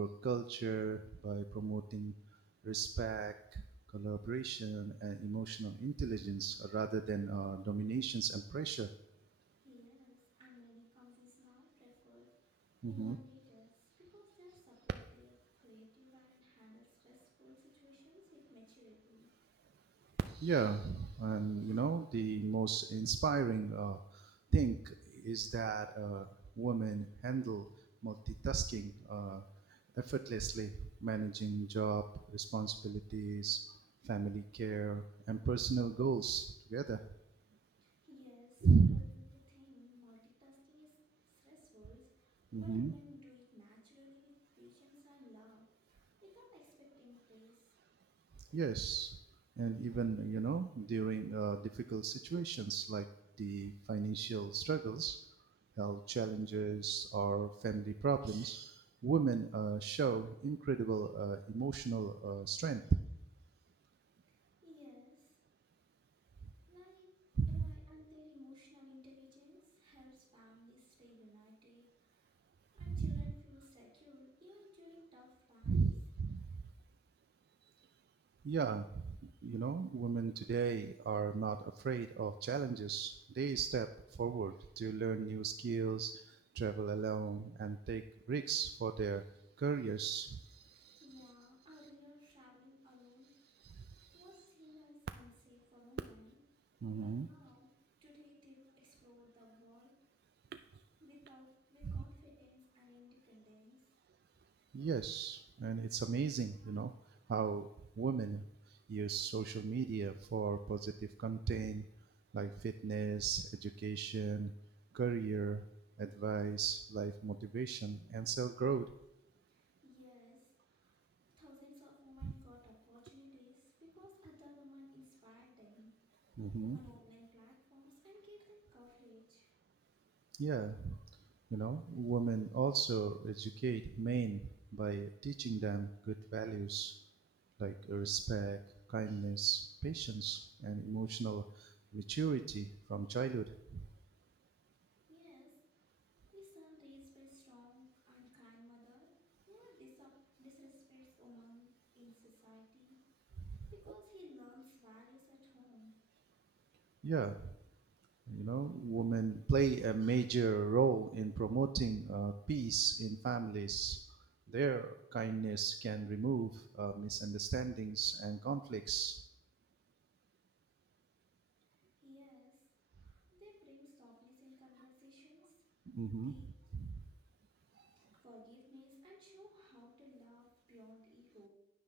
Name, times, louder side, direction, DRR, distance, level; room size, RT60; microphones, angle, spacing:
voice 1, 0.0-2.1 2.6-3.6 3.9-8.9 12.8-13.2 20.2-26.3 26.6-27.7 28.0-29.4 29.7-33.6 34.0-37.1 38.6-39.0 42.5-42.9 48.5-49.2 49.6-53.1 53.4-55.2 55.8-62.8 67.4-67.7 72.9-73.1 75.7-76.5 78.4-89.2 89.6-91.0 93.6-94.2 96.8-97.3 101.9-102.0 104.7-106.9 107.3-107.7 108.0-111.8 112.3-114.5 114.9-115.6 116.0-118.9 122.2-122.3 126.4-126.8 130.4-131.0 131.5-134.4 134.7-136.9 137.6-138.6 138.9-143.8 157.0-157.5 158.3-164.0 164.5-169.2 175.9-176.3 177.8-177.9, right 5 dB, 60° right, 9 dB, 0.3 m, -36 dB
voice 2, 9.6-12.5 12.9-19.3 37.8-39.2 39.5-40.9 41.3-47.7 64.3-65.4 66.7-67.1 67.5-72.4 72.7-75.9 90.7-93.3 94.1-96.4 96.9-97.7 98.0-100.0 101.0-103.8 119.5-121.0 121.4-125.9 126.7-129.5 145.1-145.5 146.3-149.1 149.5-150.1 150.4-153.0 153.7-155.9 172.0-172.6 173.0-175.5 176.2-176.5 178.0-181.5, left 1 dB, 30° right, -5 dB, 3.5 m, -60 dB
9.5 x 9.3 x 3.7 m, 0.82 s
head